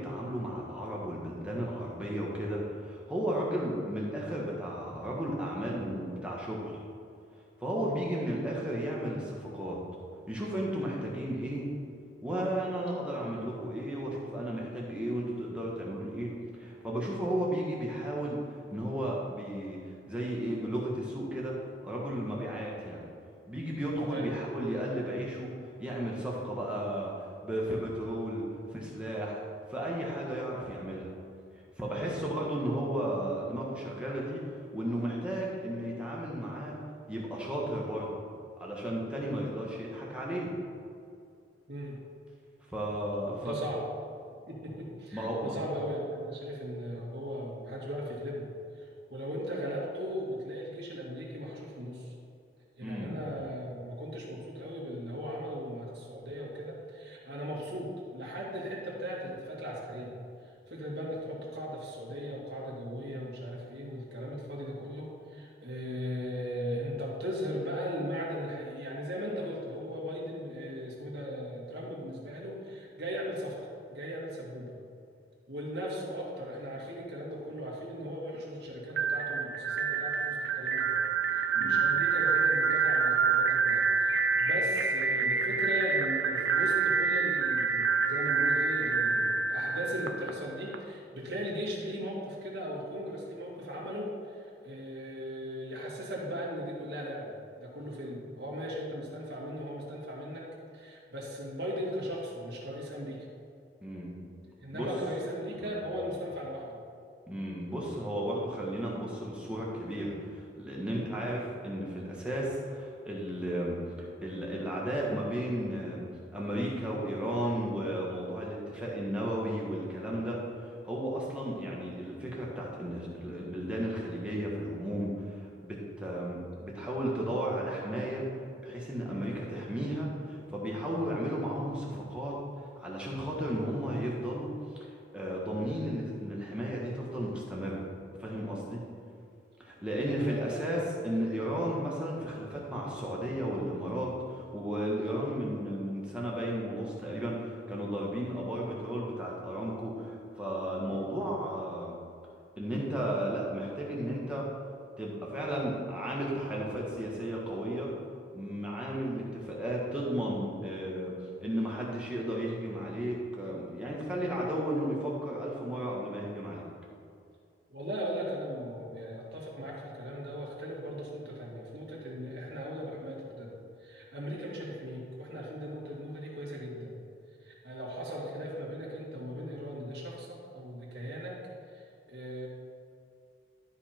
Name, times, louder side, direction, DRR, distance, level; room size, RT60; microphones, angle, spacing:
voice 1, 0.0-6.8 7.6-9.8 10.3-11.6 12.2-16.3 16.6-18.4 18.7-19.8 20.1-21.5 21.8-23.1 23.5-25.5 25.8-28.4 28.7-29.4 29.7-31.1 31.8-34.4 34.7-36.8 37.1-38.2 38.6-40.5 42.7-43.6 45.1-45.6 52.8-53.2 81.5-81.9 103.8-104.1 104.7-104.9 105.6-105.7 107.3-116.0 116.3-120.4 120.6-128.2 128.6-132.3 132.8-134.5 135.1-137.8 138.2-138.8 139.6-152.0 152.6-154.4 155.0-157.9 158.3-161.1 161.4-166.6, equal, 5° right, -4 dB, 1.5 m, -34 dB
voice 2, 24.1-24.4 32.0-32.2 41.7-42.0 43.3-43.8 44.5-48.5 48.8-52.1 52.8-60.2 60.7-73.6 73.9-74.8 75.5-81.0 81.3-100.5 100.7-103.3 104.6-106.8 111.0-111.1 129.1-129.3 139.9-140.5 148.3-148.5 150.9-151.0 164.2-164.4 167.7-173.5 173.8-177.0 177.4-181.4 181.7-182.5, equal, 65° right, -4 dB, 2.2 m, -38 dB
sound 1, 78.9-90.7, right 5 dB, 80° right, 0.6 m, -27 dB
12.5 x 5.4 x 4.4 m, 2.4 s
head